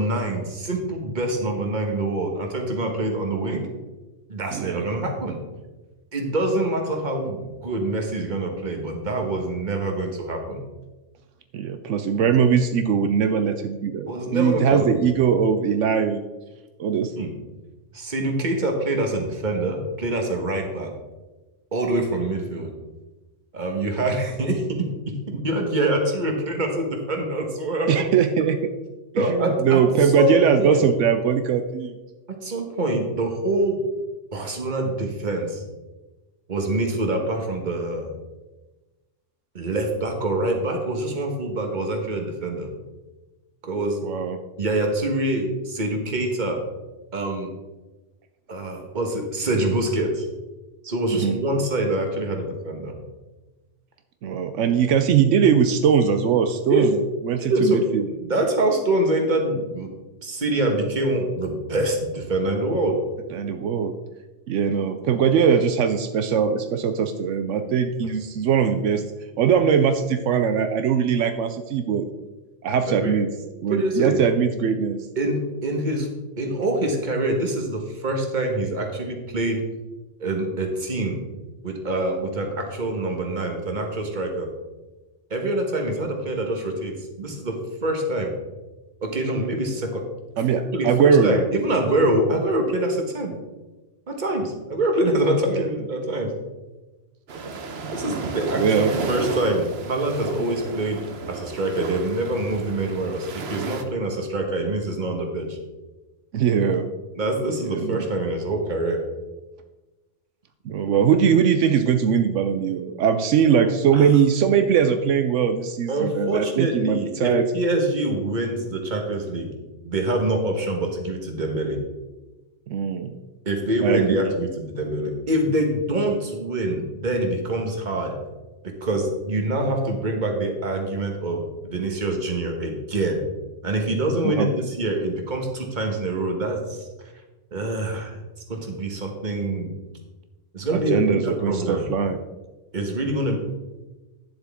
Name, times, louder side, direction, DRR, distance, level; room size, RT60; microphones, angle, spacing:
voice 1, 0.0-3.7 4.3-5.4 6.1-10.6 14.1-15.1 17.2-17.3 17.9-20.9 21.7-22.7 23.5-27.9 29.2-30.9 32.4-33.8 34.3-35.6 36.5-38.1 39.5-42.7 43.6-44.0 44.6-46.6 47.1-47.5 48.5-50.3 50.8-53.0 56.7-56.9 57.4-57.8 58.2-59.9 60.2-63.0 72.9-73.2 73.7-74.2 75.2-76.1 76.4-79.6 80.2-81.2 81.6-84.5 85.3-88.3 89.0-90.0 90.7-93.3 94.1-96.3 97.9-101.0 101.3-105.6 107.2-109.0 113.9-114.1 115.9-119.5 119.8-121.8 123.4-128.1 128.6-133.2 133.6-136.9 137.5-138.2 138.5-139.7 140.5-141.9 142.7-143.4, right 1 dB, 40° right, 3 dB, 1.5 m, -25 dB
voice 2, 4.5-4.9 11.5-16.2 16.8-17.1 27.9-28.7 29.1-31.9 44.0-44.4 51.1-51.4 54.2-57.0 57.2-58.1 63.3-63.9 64.5-69.0 69.4-72.1 72.6-73.3 73.6-75.0 90.4-91.4 95.5-95.7 98.5-98.9 106.3-106.9 107.6-108.1 110.6-117.4 122.7-123.2 123.8-124.2 134.2-134.5 140.7-142.2, right 7 dB, 80° right, 8 dB, 0.9 m, -21 dB
sound 1, 97.3-103.8, right 4 dB, 60° right, 1.1 m, -33 dB
9.8 x 7.5 x 3.6 m, 1.1 s
omnidirectional pair, 1.3 m